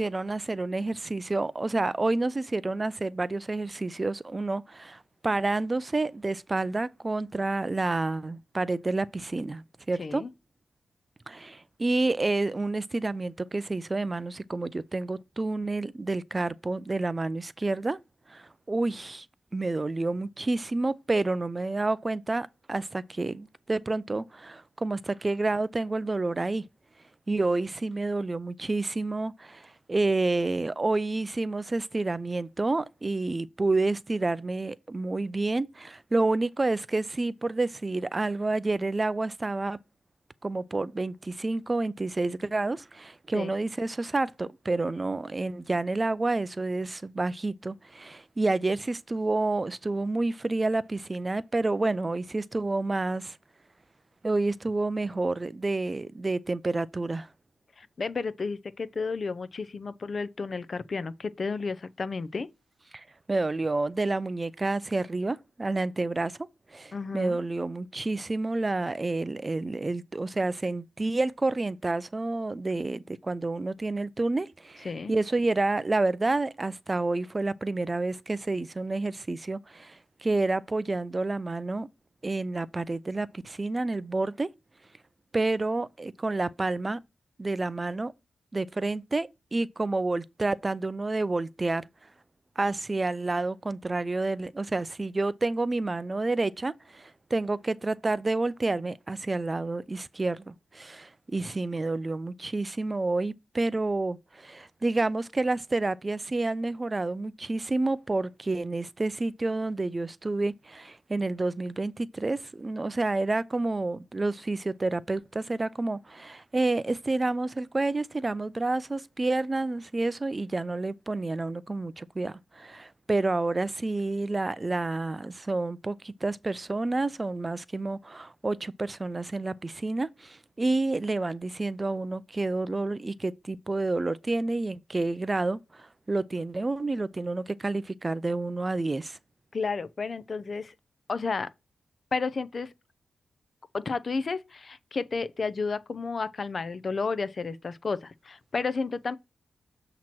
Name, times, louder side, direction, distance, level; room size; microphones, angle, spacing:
voice 1, 0.0-10.2 11.3-18.0 18.3-19.3 19.5-26.6 27.3-39.8 40.4-53.4 54.2-57.3 62.9-66.4 66.7-81.9 82.2-84.5 85.3-87.0 87.4-88.1 88.5-91.9 92.6-139.2, right 2 dB, 25° right, 0.3 m, -29 dB
voice 2, 10.0-10.3 43.3-43.5 57.8-62.5 66.9-67.4 74.8-75.1 139.5-140.7 141.1-141.5 142.1-142.7 143.7-149.2, left 4 dB, 45° left, 0.5 m, -32 dB
7.4 x 2.9 x 5.9 m
cardioid pair, 85°, 0 cm